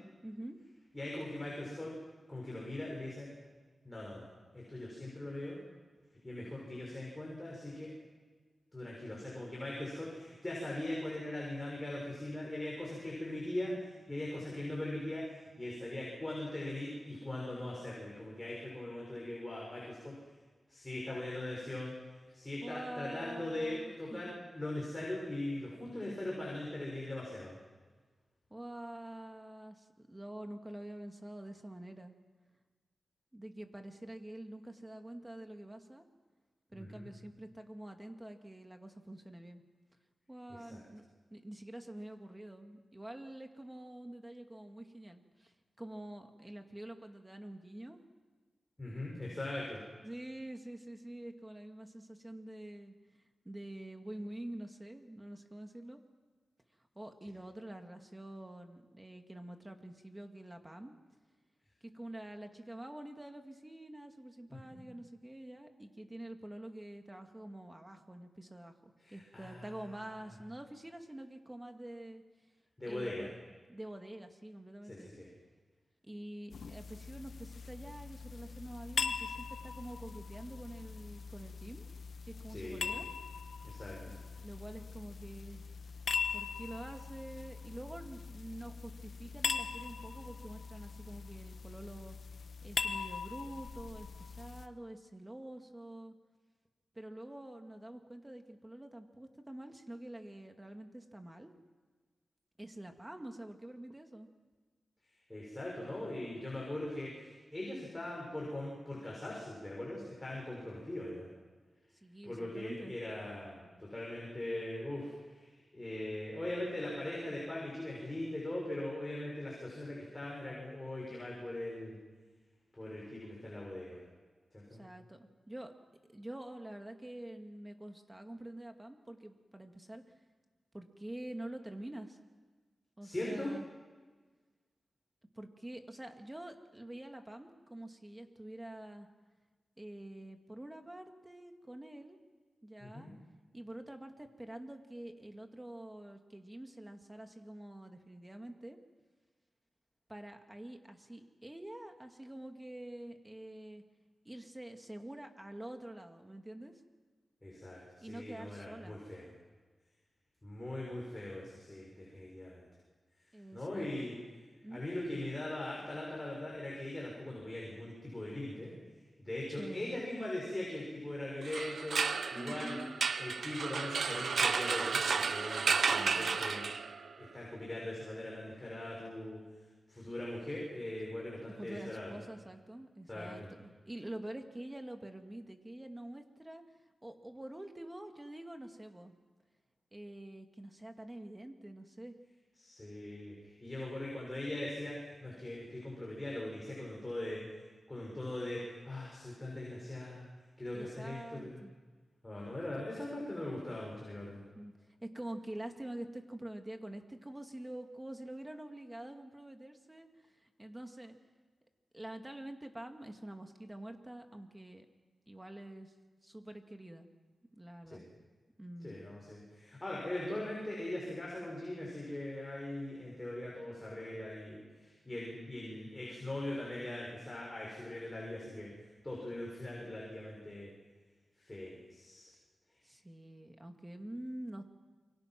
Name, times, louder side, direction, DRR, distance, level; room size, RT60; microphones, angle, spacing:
voice 1, 0.2-0.6 22.6-24.4 28.5-32.1 33.3-36.1 36.7-39.6 40.3-41.0 41.3-48.0 50.0-52.9 53.4-56.0 57.0-60.9 61.8-68.7 69.1-72.2 72.8-73.3 73.7-75.1 76.0-81.9 82.2-83.1 84.1-85.6 86.3-92.2 92.6-96.1 96.9-101.5 102.6-104.3 112.0-112.9 124.8-125.7 126.1-130.1 130.7-132.2 133.0-133.7 135.4-139.1 139.8-142.2 142.6-143.1 143.5-148.8 150.1-153.8 154.3-156.8 158.0-159.0 163.3-163.9 164.6-164.8 169.6-170.0 172.3-173.0 176.0-176.4 181.6-186.6 187.0-189.1 189.9-192.2 200.7-201.7 204.5-204.7 205.0-211.1 211.9-214.9 215.3-215.9 216.2-217.1 217.5-218.0 218.6-219.0 232.8-234.6, right 1 dB, 15° right, 5 dB, 2.2 m, -47 dB
voice 2, 0.9-1.9 2.3-3.3 3.8-4.3 4.5-5.6 6.2-7.9 8.7-20.1 20.7-21.9 22.3-27.5 36.7-37.1 40.5-40.8 48.8-49.8 64.5-64.6 69.0-69.7 72.8-73.3 74.8-75.3 82.5-83.0 83.6-84.1 105.3-111.3 112.2-122.0 122.7-124.0 124.7-124.8 133.0-133.5 142.8-143.1 157.4-159.3 160.4-162.7 163.5-164.2 164.7-168.7 169.2-172.8 173.2-176.7 177.2-179.4 179.9-182.2 183.1-183.5 192.6-197.4 197.9-200.3 200.6-201.6 202.2-204.4 217.9-218.0 218.8-228.7 229.0-230.7 231.4-232.3, left 1 dB, 20° left, -4 dB, 6.7 m, -41 dB
sound 1, 76.5-94.7, left 5 dB, 80° left, 1.3 m, -41 dB
sound 2, 171.4-177.1, right 5 dB, 75° right, 0.9 m, -32 dB
28.5 x 24.0 x 6.1 m, 1.4 s
wide cardioid pair, 100°, 0 cm